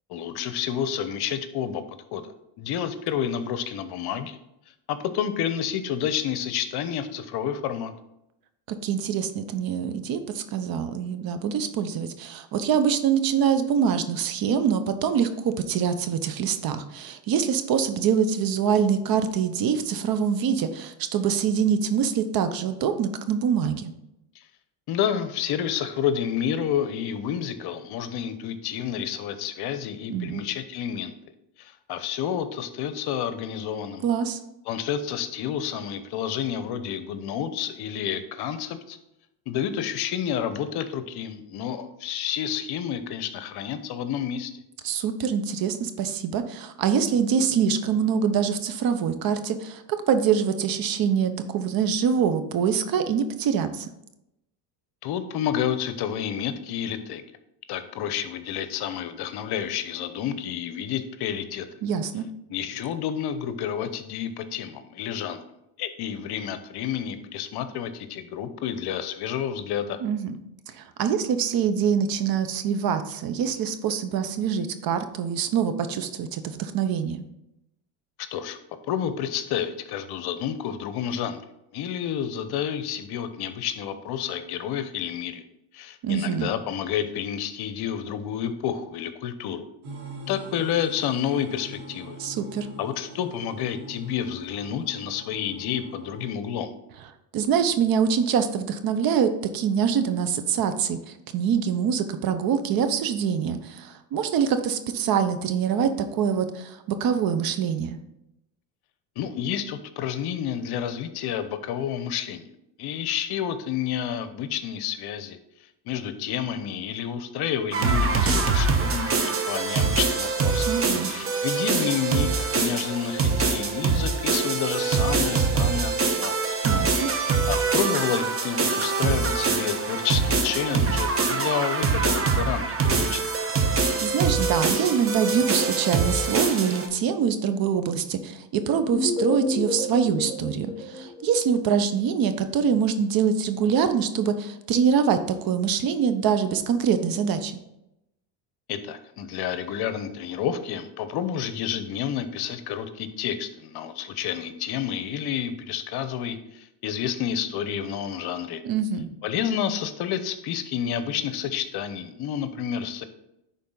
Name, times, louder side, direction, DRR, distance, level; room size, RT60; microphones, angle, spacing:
voice 1, 0.1-1.8 2.1-4.4 4.9-7.9 24.3-24.4 24.9-31.1 31.6-34.0 34.7-39.0 39.5-44.5 55.0-57.2 57.7-61.7 62.5-65.4 65.8-70.0 78.2-78.6 78.8-81.4 81.7-85.4 85.7-89.6 90.3-92.2 92.8-96.7 109.2-112.5 112.8-115.4 115.9-120.7 121.1-126.5 127.2-133.3 148.7-158.6 159.2-163.0, left 9 dB, 60° left, 11 dB, 0.9 m, -30 dB
voice 2, 8.7-23.9 30.1-30.4 34.0-34.4 44.8-53.9 61.8-62.3 70.0-70.4 70.7-77.2 86.0-86.5 92.2-92.7 97.3-108.0 120.7-121.1 126.6-127.1 134.0-147.6 158.6-159.1, right 7 dB, 50° right, 10 dB, 0.9 m, -24 dB
sound 1, 89.8-96.3, right 1 dB, 85° right, 3.1 m, -42 dB
sound 2, 117.7-136.9, right 4 dB, 30° right, 1.2 m, -24 dB
sound 3, 138.9-141.9, left 3 dB, 35° left, 2.7 m, -30 dB
10.5 x 4.1 x 3.9 m, 0.85 s
supercardioid pair, 110°, 44 cm